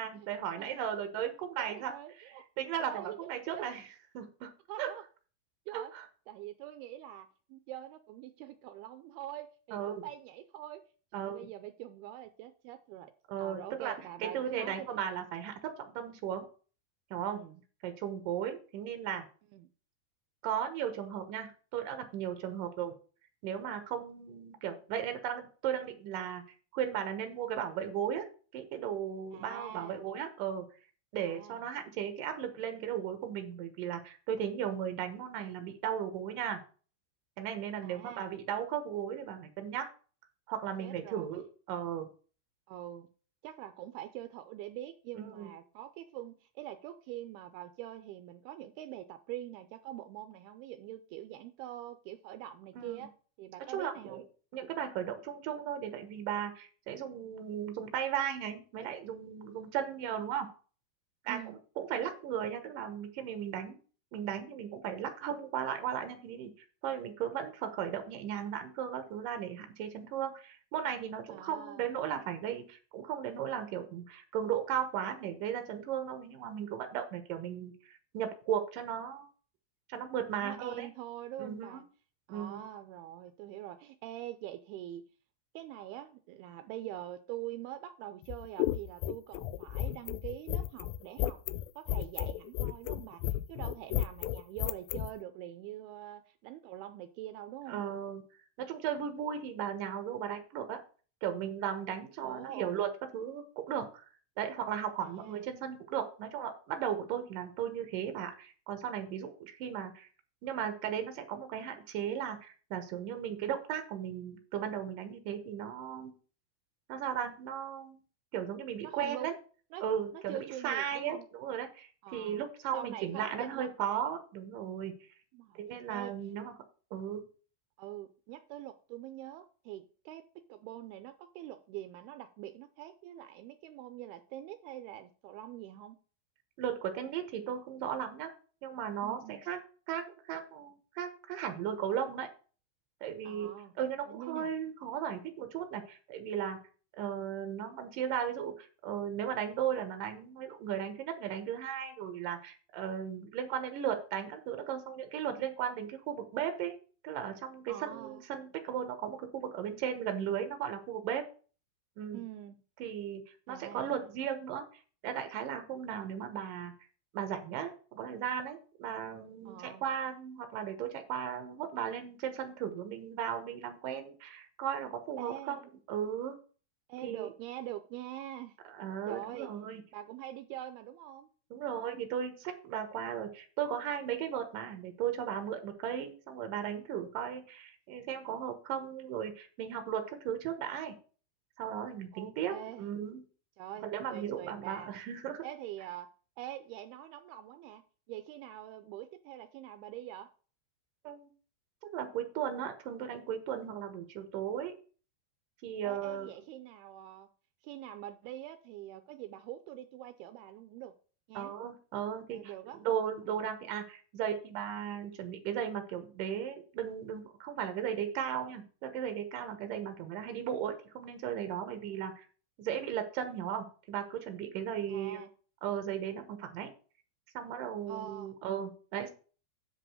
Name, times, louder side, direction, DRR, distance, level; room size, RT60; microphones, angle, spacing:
voice 1, 0.0-1.9 2.6-3.9 4.1-4.9 5.7-6.1 9.7-10.0 11.1-11.4 13.3-13.9 14.2-16.4 17.1-17.4 17.8-19.3 20.4-22.9 23.4-26.4 26.7-30.7 31.1-36.6 37.4-39.9 40.5-42.1 45.2-45.5 52.8-53.1 53.7-54.2 54.5-60.5 61.2-63.8 64.1-79.3 79.9-80.9 81.4-81.8 82.3-82.6 97.7-98.2 98.6-100.8 101.2-104.0 104.4-110.1 110.4-116.1 116.9-118.0 118.3-119.3 119.8-125.0 125.6-126.5 126.9-127.2 136.6-138.3 138.6-139.6 139.9-142.3 143.0-143.5 143.8-146.6 147.0-156.7 157.0-161.3 162.0-162.2 162.8-164.7 165.0-166.7 167.1-175.6 175.9-176.3 177.0-177.3 178.7-179.8 181.5-191.0 191.6-193.3 193.8-195.4 201.0-201.3 201.8-204.8 205.6-206.3 211.3-222.2 222.6-225.2 225.6-226.7 227.3-229.1, right 9 dB, 65° right, 7 dB, 2.6 m, -36 dB
voice 2, 0.6-0.9 1.6-2.4 2.8-3.7 4.7-5.0 5.7-5.9 6.3-10.8 11.1-13.1 13.4-15.0 17.3-17.6 19.5-19.7 29.3-30.1 31.2-31.7 37.8-38.3 40.8-41.3 42.7-43.1 43.4-53.1 53.4-54.2 59.6-59.8 61.3-61.6 71.3-72.0 80.4-81.8 82.3-85.1 85.5-91.4 91.8-97.8 102.2-102.7 105.0-105.5 118.8-119.4 119.7-119.8 120.1-121.3 122.0-122.4 122.7-123.7 125.3-125.6 125.9-126.1 127.8-136.0 139.0-139.4 143.2-143.7 144.0-144.5 157.7-158.2 162.1-162.6 163.5-164.1 169.5-169.8 175.2-175.7 176.9-178.6 179.1-179.5 179.9-181.3 181.6-181.9 192.1-192.8 193.6-195.0 195.4-196.1 196.4-200.3 205.8-207.3 207.6-210.9 211.3-211.5 212.3-212.8 213.3-213.4 224.9-225.3 227.9-228.3, right 13 dB, 85° right, 9 dB, 2.6 m, -44 dB
sound 1, 88.2-95.1, left 13 dB, 85° left, 2.1 m, -33 dB
8.0 x 5.0 x 6.4 m, 0.39 s
omnidirectional pair, 4.5 m